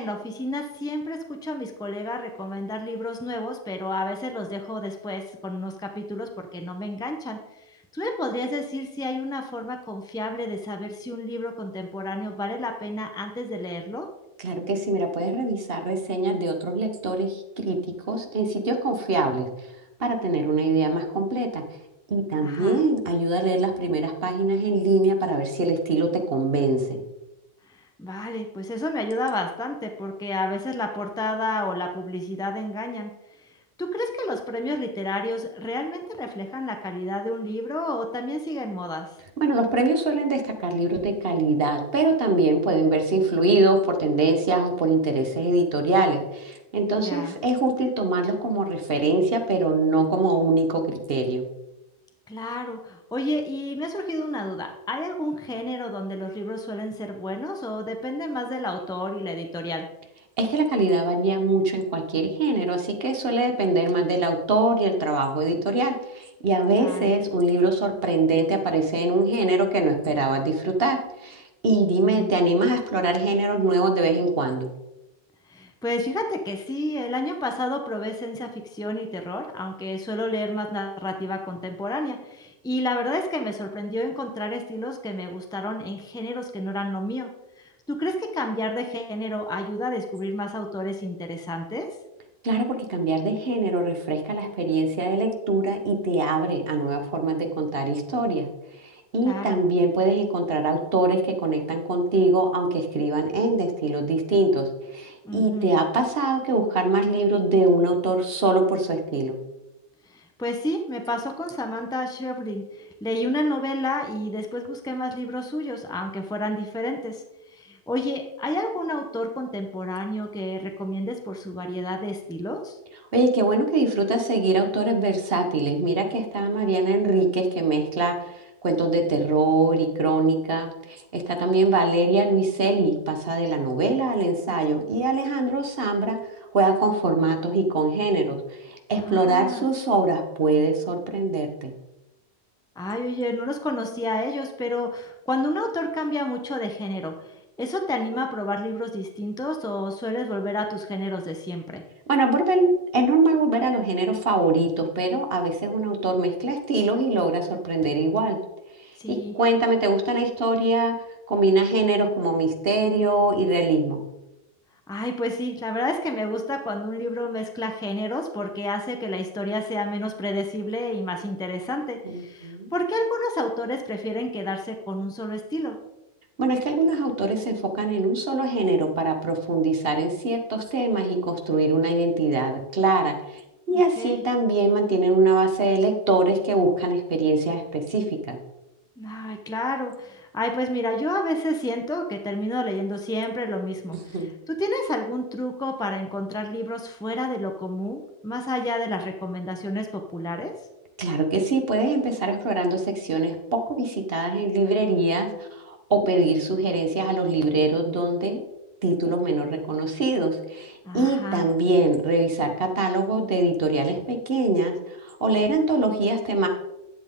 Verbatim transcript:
En la oficina siempre escucho a mis colegas recomendar libros nuevos, pero a veces los dejo después con unos capítulos porque no me enganchan. ¿Tú me podrías decir si hay una forma confiable de saber si un libro contemporáneo vale la pena antes de leerlo? Claro que sí, mira, puedes revisar reseñas de otros lectores y críticos en sitios confiables para tener una idea más completa. Y Ajá. también ayuda a leer las primeras páginas en línea para ver si el estilo te convence. Vale, pues eso me ayuda bastante porque a veces la portada o la publicidad engañan. ¿Tú crees que los premios literarios realmente reflejan la calidad de un libro o también siguen modas? Bueno, los premios suelen destacar libros de calidad, pero también pueden verse influidos por tendencias o por intereses editoriales. Entonces Ya, es útil tomarlos como referencia, pero no como único criterio. claro. Oye, y me ha surgido una duda. ¿Hay algún género donde los libros suelen ser buenos o depende más del autor y la editorial? Es que la calidad varía mucho en cualquier género, así que suele depender más del autor y el trabajo editorial. Y a Vale. veces un libro sorprendente aparece en un género que no esperabas disfrutar. Y dime, ¿te animas a explorar géneros nuevos de vez en cuando? Pues fíjate que sí, el año pasado probé ciencia ficción y terror, aunque suelo leer más narrativa contemporánea. Y la verdad es que me sorprendió encontrar estilos que me gustaron en géneros que no eran lo mío. ¿Tú crees que cambiar de género ayuda a descubrir más autores interesantes? Claro, porque cambiar de género refresca la experiencia de lectura y te abre a nuevas formas de contar historias. Y Claro. también puedes encontrar autores que conectan contigo aunque escriban en de estilos distintos. ¿Y te Ujú. ha pasado que buscar más libros de un autor solo por su estilo? Pues sí, me pasó con Samantha Schweblin. Leí una novela y después busqué más libros suyos, aunque fueran diferentes. Oye, ¿hay algún autor contemporáneo que recomiendes por su variedad de estilos? Oye, qué bueno que disfrutas seguir autores versátiles. Mira que está Mariana Enríquez que mezcla cuentos de terror y crónica. Está también Valeria Luiselli, pasa de la novela al ensayo. Y Alejandro Zambra juega con formatos y con géneros. Explorar Ah, sus obras puede sorprenderte. ay, oye, no los conocía a ellos, pero cuando un autor cambia mucho de género, ¿eso te anima a probar libros distintos o sueles volver a tus géneros de siempre? Bueno, volver- es normal volver a los géneros favoritos, pero a veces un autor mezcla estilos y logra sorprender igual. Y Sí. cuéntame, ¿te gusta la historia? ¿Combina géneros como misterio y realismo? Ay, pues sí, la verdad es que me gusta cuando un libro mezcla géneros porque hace que la historia sea menos predecible y más interesante. Ujú. ¿Por qué algunos autores prefieren quedarse con un solo estilo? Bueno, es que algunos autores se enfocan en un solo género para profundizar en ciertos temas y construir una identidad clara. Y Ok. así también mantienen una base de lectores que buscan experiencias específicas. Ay, claro. Ay, pues mira, yo a veces siento que termino leyendo siempre lo mismo. ¿Tú tienes algún truco para encontrar libros fuera de lo común, más allá de las recomendaciones populares? Claro que sí, puedes empezar explorando secciones poco visitadas en librerías o pedir sugerencias a los libreros donde títulos menos reconocidos. Y Ajá. también revisar catálogos de editoriales pequeñas o leer antologías tema-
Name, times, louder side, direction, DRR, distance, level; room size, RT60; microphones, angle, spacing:
voice 1, 0.0-14.1 22.4-22.8 27.7-33.1 33.4-33.5 33.8-39.2 47.0-47.3 52.3-59.9 66.7-67.1 72.0-72.3 75.5-87.3 87.6-91.9 99.2-99.6 105.2-105.8 110.1-122.8 138.9-139.6 142.8-151.8 159.0-159.4 164.9-175.8 183.7-184.2 189.0-200.5 210.8-211.5, left 1 dB, 5° left, 5 dB, 0.8 m, -30 dB
voice 2, 14.4-19.5 20.0-21.6 22.1-27.0 39.4-51.4 60.4-74.7 92.4-98.5 99.1-109.4 123.1-136.2 136.5-141.7 152.1-158.4 159.1-160.9 161.3-164.0 172.0-172.7 176.4-183.4 183.7-188.4 193.9-194.3 201.0-208.4 208.8-216.5, right 2 dB, 55° right, 5 dB, 1.5 m, -23 dB
11.5 x 7.9 x 3.8 m, 0.94 s
omnidirectional pair, 1.2 m